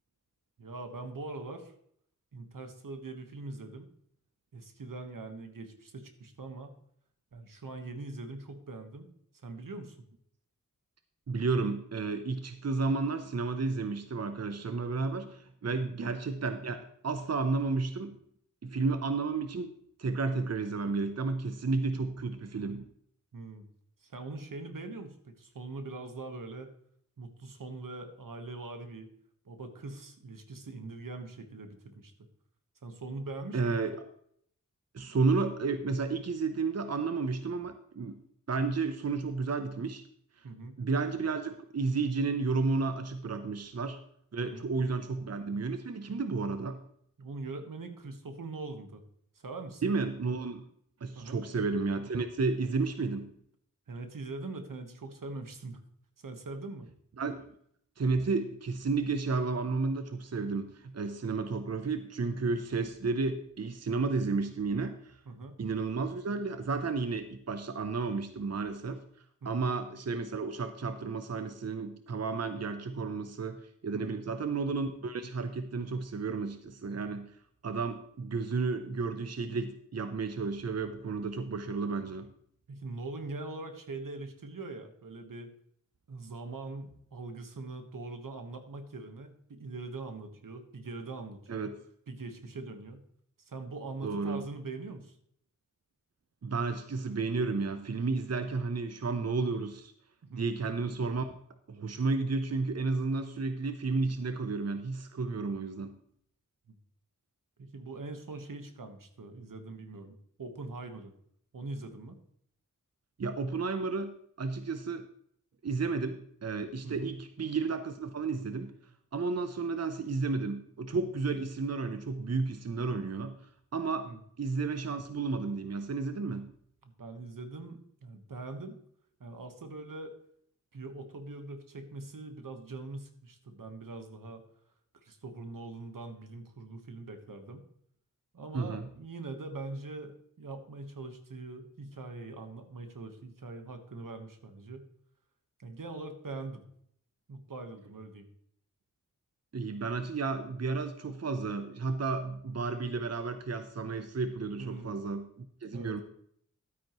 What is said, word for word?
Ya ben bu aralar Interstellar diye bir film izledim. Eskiden yani geçmişte çıkmıştı ama yani şu an yeni izledim, çok beğendim. Sen biliyor musun? Biliyorum. Ee, ilk çıktığı zamanlar sinemada izlemiştim arkadaşlarımla beraber ve gerçekten ya asla anlamamıştım. Filmi anlamam için tekrar tekrar izlemem gerekti ama kesinlikle çok kült bir film. Hmm. Sen onun şeyini beğeniyor musun peki? Sonunu biraz daha böyle mutlu son ve ailevari bir baba kız ilişkisi indirgeyen bir şekilde bitirmişti. Sen sonunu beğenmiş miydin? Ee, Sonunu e, mesela ilk izlediğimde anlamamıştım ama bence sonu çok güzel bitmiş. Hı hı. Bence birazcık izleyicinin yorumuna açık bırakmışlar ve Hı hı. ço- o yüzden çok beğendim. Yönetmeni kimdi bu arada? Onun yönetmeni Christopher Nolan'dı. Sever Değil misin? mi? Nolan. Ay, Aha. çok severim ya. Tenet'i izlemiş miydin? Tenet'i izledim de Tenet'i çok sevmemiştim. Sen sevdin mi? Ben Tenet'i kesinlikle şey anlamında çok sevdim. E, sinematografi çünkü sesleri e, sinemada izlemiştim yine. Hı hı. İnanılmaz güzeldi. Zaten yine ilk başta anlamamıştım maalesef. Hı hı. Ama şey mesela uçak çarptırma sahnesinin tamamen gerçek olması ya da Hı ne bileyim hı. zaten Nolan'ın böyle şey hareketlerini çok seviyorum açıkçası. Yani adam gözünü gördüğü şeyi direkt yapmaya çalışıyor ve bu konuda çok başarılı bence. Peki Nolan genel olarak şeyde eleştiriliyor ya, böyle bir zaman algısını doğrudan anlatmak yerine bir ileriden anlatıyor, bir geriden anlatıyor, Evet, bir geçmişe dönüyor. Sen bu anlatı doğru. tarzını beğeniyor musun? Ben açıkçası beğeniyorum ya. Filmi izlerken hani şu an ne oluyoruz Hı hı. diye kendimi sormam hoşuma gidiyor çünkü en azından sürekli filmin içinde kalıyorum yani hiç sıkılmıyorum o yüzden. Peki bu en son şeyi çıkarmıştı, izledim bilmiyorum. Oppenheimer'ı. Onu izledin mi? Ya Oppenheimer'ı açıkçası izlemedim. Ee, Hı işte hı. ilk bir yirmi dakikasını falan izledim. Ama ondan sonra nedense izlemedim. O çok güzel isimler oynuyor, çok büyük isimler oynuyor. Ama Hı. izleme şansı bulamadım diyeyim ya. Sen izledin mi? Ben izledim, yani beğendim. Yani aslında böyle bir otobiyografi çekmesi biraz canımı sıkmıştı. Ben biraz daha Christopher Nolan'dan bilim kurgu film beklerdim. Hı hı. Ama yine de bence yapmaya çalıştığı hikayeyi, anlatmaya çalıştığı hikayenin hakkını vermiş bence. Yani genel olarak beğendim. Mutlu ayrıldım, öyle diyeyim. İyi, ben açık ya bir ara çok fazla hatta Barbie ile beraber kıyaslaması yapılıyordu çok Hmm, fazla. Kesin evet.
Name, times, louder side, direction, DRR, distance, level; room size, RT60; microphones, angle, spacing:
voice 1, 0.6-1.7 2.3-3.9 4.5-6.7 7.3-9.1 9.4-10.0 15.7-15.9 23.3-23.6 24.0-26.7 27.2-29.1 29.4-32.1 32.8-33.9 40.4-40.8 44.4-44.6 47.2-49.0 49.3-49.8 51.1-51.4 53.9-55.8 56.2-56.9 65.3-65.6 69.4-69.7 73.9-74.2 82.7-85.5 86.1-91.7 92.1-93.0 93.4-95.2 100.2-100.5 106.7-106.8 107.6-111.1 111.5-112.2 116.8-117.1 124.0-124.2 126.8-128.8 129.2-130.1 130.7-134.4 135.0-137.6 138.3-144.9 145.6-146.6 147.3-148.3 154.6-154.9 155.7-156.0, right 3 dB, 80° right, 7 dB, 1.3 m, -42 dB
voice 2, 11.3-18.2 18.6-19.7 20.0-22.9 33.5-34.1 34.9-38.2 38.5-40.0 40.4-40.5 40.8-44.0 44.3-46.8 49.8-50.6 51.0-53.4 57.2-57.5 58.0-65.2 65.6-69.0 69.4-77.3 77.6-82.3 91.5-91.7 94.0-94.5 96.4-99.9 100.3-101.3 101.7-105.9 113.2-115.1 115.6-118.7 119.1-123.4 123.7-124.1 124.4-126.5 138.5-138.9 149.5-156.0, right 4 dB, 50° right, 9 dB, 0.8 m, -32 dB
12.5 x 9.0 x 3.1 m, 0.66 s
wide cardioid pair, 55°, 32 cm